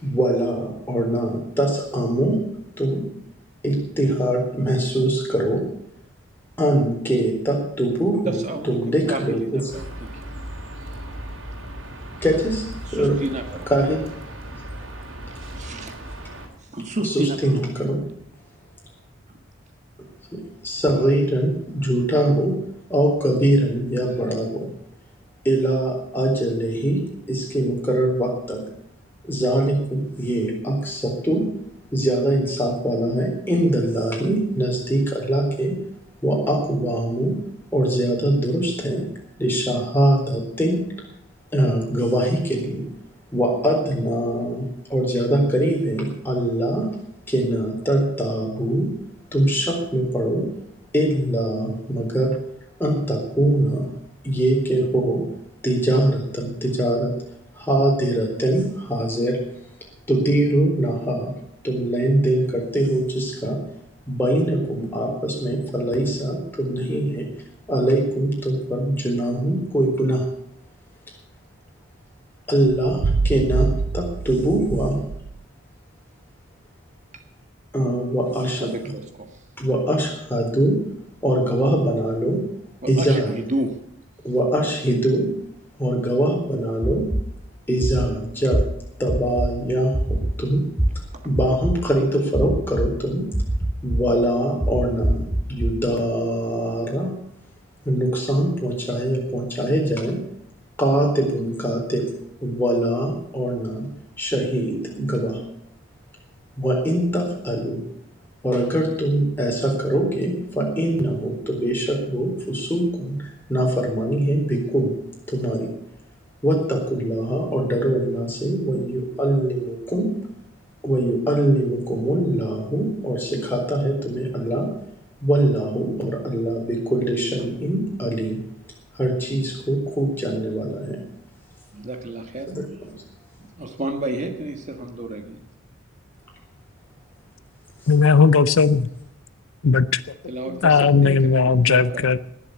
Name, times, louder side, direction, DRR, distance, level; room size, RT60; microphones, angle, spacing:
voice 1, 0.0-2.4 2.8-3.1 3.6-5.7 6.6-8.4 8.7-9.6 12.2-13.2 13.7-14.0 17.0-18.0 20.3-22.6 22.9-24.7 25.4-27.0 27.3-28.6 29.2-31.5 31.9-35.8 36.2-37.4 37.7-39.0 39.4-40.8 41.5-42.9 43.3-46.9 47.3-48.9 49.3-50.5 50.9-52.3 52.8-53.9 54.2-55.3 55.6-57.1 57.5-59.4 60.1-61.3 61.6-63.6 64.1-67.3 67.7-70.2 72.5-75.0 77.7-78.7 79.6-80.8 81.2-82.4 82.9-83.3 84.2-85.3 85.8-87.1 87.7-88.6 89.0-90.6 91.2-93.2 93.8-95.2 95.5-97.1 97.8-100.2 100.8-102.1 102.4-103.9 104.2-105.4 106.6-107.8 108.4-114.9 115.3-115.7 116.4-120.1 120.8-124.7 125.2-128.4 128.9-131.0 132.5-132.9, right 1 dB, 10° left, 0 dB, 4.1 m, -22 dB
voice 2, 8.2-10.2 12.9-13.7 15.5-15.9 16.6-17.6 19.3-19.4 78.3-79.4 82.8-83.7 91.1-91.3 131.7-132.5 133.4-135.4 140.3-142.1, right 2 dB, 35° right, 6 dB, 1.6 m, -31 dB
sound 1, 9.7-16.5, right 1 dB, 85° right, 3.7 m, -36 dB
sound 2, 72.6-75.4, right 3 dB, 65° right, 0.5 m, -25 dB
sound 3, 86.8-87.2 87.8-88.0 88.5-88.6 89.1-89.5 89.9-90.3 90.8-90.9 91.3-91.7 92.3-92.9 93.3-94.0 94.6-95.7, right 1 dB, 15° right, 4.6 m, -21 dB
voice 3, 137.9-138.9 139.6-140.0 140.6-142.2, left 5 dB, 85° left, 16 dB, 0.6 m, -16 dB
20.0 x 7.4 x 8.2 m, 0.72 s
head